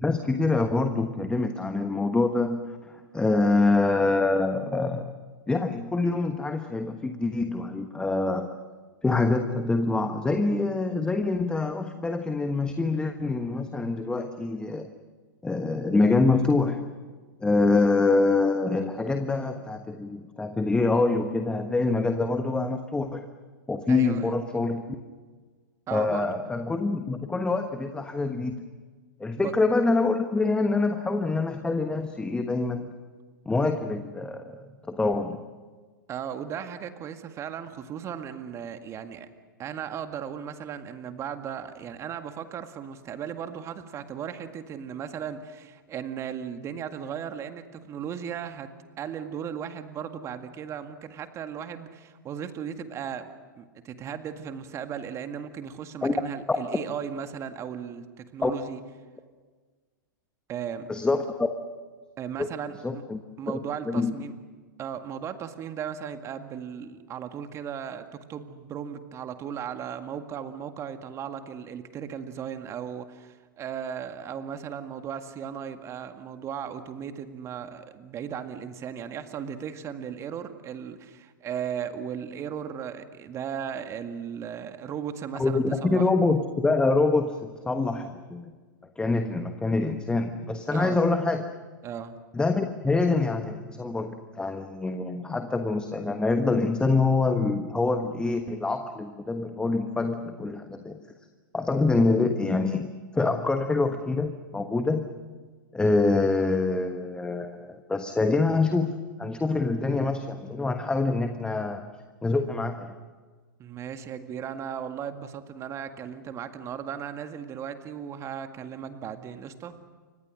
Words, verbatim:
ناس كتيرة برضه اتكلمت عن الموضوع ده. آه يعني كل يوم انت عارف هيبقى فيه جديد، وهيبقى في حاجات هتطلع زي زي انت واخد بالك ان الماشين ليرنينج مثلا دلوقتي آه المجال مفتوح. آه الحاجات بقى بتاعت ال بتاعت الاي اي وكده، هتلاقي المجال ده برضه بقى مفتوح وفي ايوه ايوه فرص شغل كتير. ف- اه اه فكل كل وقت بيطلع حاجة جديدة. و- الفكرة بقى اللي أنا بقول لك عليها إن أنا بحاول إن أنا أخلي نفسي إيه دايما مواكب التطور. اه وده حاجة كويسة فعلا، خصوصا ان يعني انا اقدر اقول مثلا ان بعد، يعني انا بفكر في مستقبلي برضو، حاطط في اعتباري حتة ان مثلا ان الدنيا هتتغير، لان التكنولوجيا هتقلل دور الواحد برضو بعد كده. ممكن حتى الواحد وظيفته دي تبقى تتهدد في المستقبل، لان ممكن يخش مكانها الاي اي مثلا او التكنولوجي. بالظبط. آه، مثلا م- بالظبط. موضوع التصميم. اه موضوع التصميم ده مثلا يبقى بال... على طول كده تكتب برومبت على طول على موقع، والموقع يطلع لك الالكتريكال ديزاين، او آه، او مثلا موضوع الصيانة يبقى موضوع اوتوميتد، ما بعيد عن الانسان، يعني يحصل ديتكشن للايرور ال... آه، والايرور ده ال- الروبوتس أو مثلا يبقى في تصلحه. روبوت بقى، روبوت تصلح مكانة مكان الإنسان. بس أنا عايز أقول اه لك حاجة، اه ده مش هيغني عن الإنسان برضه. يعني حتى في المستقبل لما يفضل الإنسان هو ال هو الإيه العقل المدبر، هو اللي مفكر لكل الحاجات دي. أعتقد إن ده- يعني في أفكار حلوة كتيرة موجودة. آه، بس ادينا هنشوف هنشوف الدنيا ماشية منين، وهنحاول إن إحنا نزق معاها يعني. ماشي يا كبير، انا والله اتبسطت ان انا اتكلمت معاك النهارده. انا نازل دلوقتي وهكلمك بعدين، قشطة.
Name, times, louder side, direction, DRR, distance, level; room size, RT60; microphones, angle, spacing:
voice 1, 0.0-2.8 3.1-5.2 5.5-8.6 9.0-14.9 15.4-16.8 17.4-23.3 23.7-24.8 25.9-28.7 29.2-32.9 33.4-35.4 56.0-56.2 56.5-56.6 58.4-58.5 60.9-61.5 62.4-62.5 62.8-63.2 63.5-63.6 63.9-64.1 85.4-88.5 89.0-91.5 92.3-101.0 101.5-105.1 105.7-111.8 112.2-112.9, left 3 dB, 10° left, 7 dB, 1.3 m, -25 dB
voice 2, 23.9-24.3 25.9-26.3 29.4-29.5 36.1-39.3 39.6-48.7 49.0-53.3 53.5-58.8 60.5-60.9 62.2-63.0 63.4-64.4 64.8-86.1 90.7-91.0 91.8-92.2 113.6-119.8, right 8 dB, 25° right, 8 dB, 1.9 m, -36 dB
29.0 x 25.0 x 6.4 m, 1.4 s
figure-of-eight pair, 105°, 11 cm